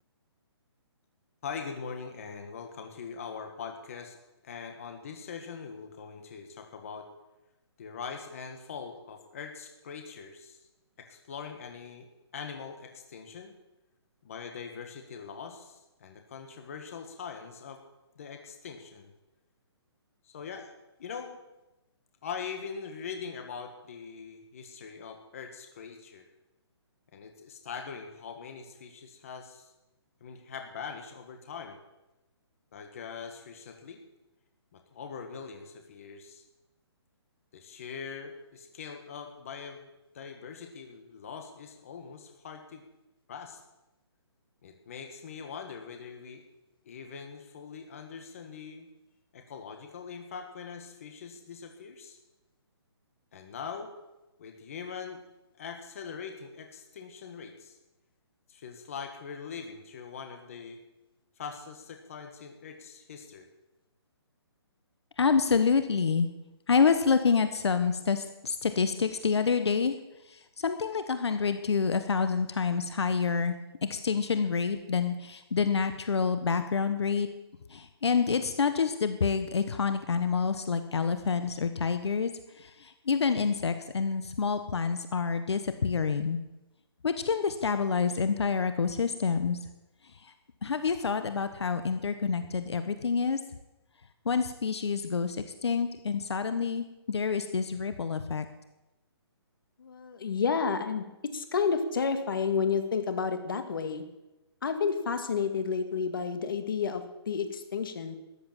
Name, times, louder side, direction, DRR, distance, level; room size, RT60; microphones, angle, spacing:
voice 1, 1.4-4.2 4.4-7.1 7.8-10.6 11.0-13.5 14.2-17.8 18.1-19.1 20.2-20.7 21.0-21.4 22.2-26.3 27.1-29.7 30.2-31.8 32.7-34.0 34.7-36.4 37.5-39.9 40.1-42.8 43.3-43.6 44.6-46.5 46.8-48.9 49.3-52.2 53.3-53.9 54.4-55.2 55.6-57.8 58.5-60.8 61.4-63.5, left 6 dB, 30° left, 4 dB, 1.5 m, -42 dB
voice 2, 65.2-66.3 66.7-70.0 70.3-73.5 73.8-77.3 77.7-82.3 82.6-86.4 87.0-89.6 90.2-90.3 90.6-93.4 94.2-98.4, left 5 dB, 75° left, 9 dB, 1.3 m, -27 dB
voice 3, 99.8-101.0 101.3-104.0 104.6-108.2, left 5 dB, 50° left, 8 dB, 2.0 m, -30 dB
14.0 x 11.5 x 7.3 m, 0.98 s
hypercardioid pair, 175°, 14 cm